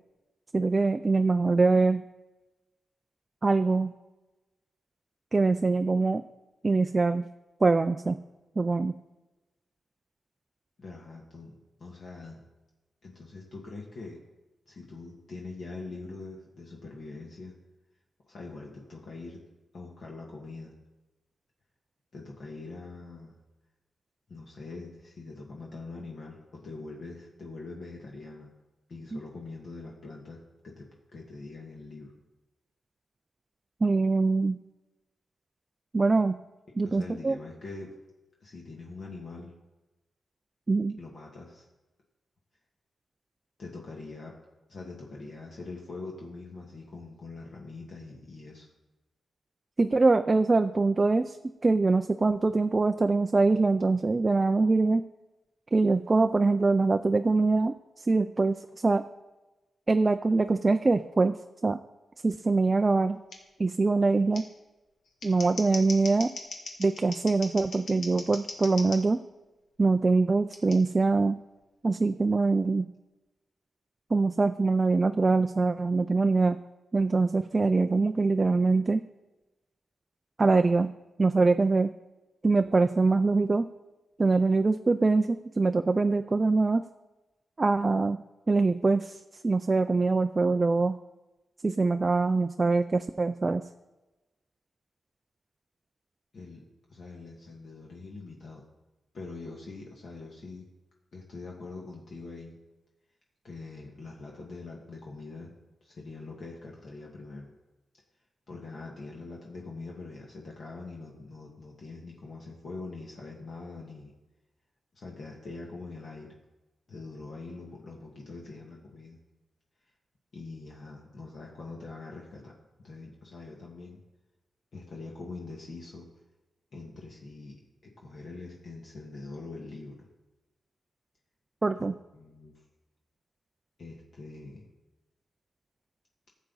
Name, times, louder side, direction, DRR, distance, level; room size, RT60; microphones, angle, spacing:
voice 1, 0.5-2.0 3.4-3.9 5.3-6.2 6.6-7.3 7.6-8.2 8.6-8.9 29.1-29.2 33.8-34.6 35.9-36.4 36.8-37.4 40.7-41.0 49.8-51.4 51.6-55.1 55.7-59.0 59.9-61.4 61.6-61.8 62.2-63.2 63.6-64.5 65.2-66.3 66.8-69.2 69.8-71.4 71.8-72.9 74.1-76.6 76.9-79.0 80.4-80.9 81.2-81.9 82.4-83.7 84.2-86.8 87.6-88.2 88.5-91.0 91.6-93.6 131.6-131.9, right 3 dB, 30° right, 8 dB, 0.4 m, -24 dB
voice 2, 10.8-11.5 11.8-12.4 13.0-14.2 14.7-17.5 18.3-19.4 19.7-20.7 22.1-23.4 24.3-28.5 28.9-30.4 30.6-32.1 36.8-37.9 38.4-39.5 41.0-41.7 43.6-44.3 44.7-48.7 96.3-96.6 96.9-98.7 99.1-100.7 101.1-102.6 103.4-105.5 105.8-107.5 108.5-114.1 114.9-116.3 116.9-119.2 120.3-122.5 122.8-124.0 124.7-126.1 126.7-130.1 131.8-131.9 132.1-132.6 133.8-134.7, left 3 dB, 55° left, -2 dB, 1.7 m, -43 dB
Scissors, 63.3-63.4 64.3-64.4 65.1-69.0 70.5-70.8, left 3 dB, 85° left, 1.7 m, -39 dB
15.0 x 7.7 x 4.0 m, 1.1 s
wide cardioid pair, 105°, 0 cm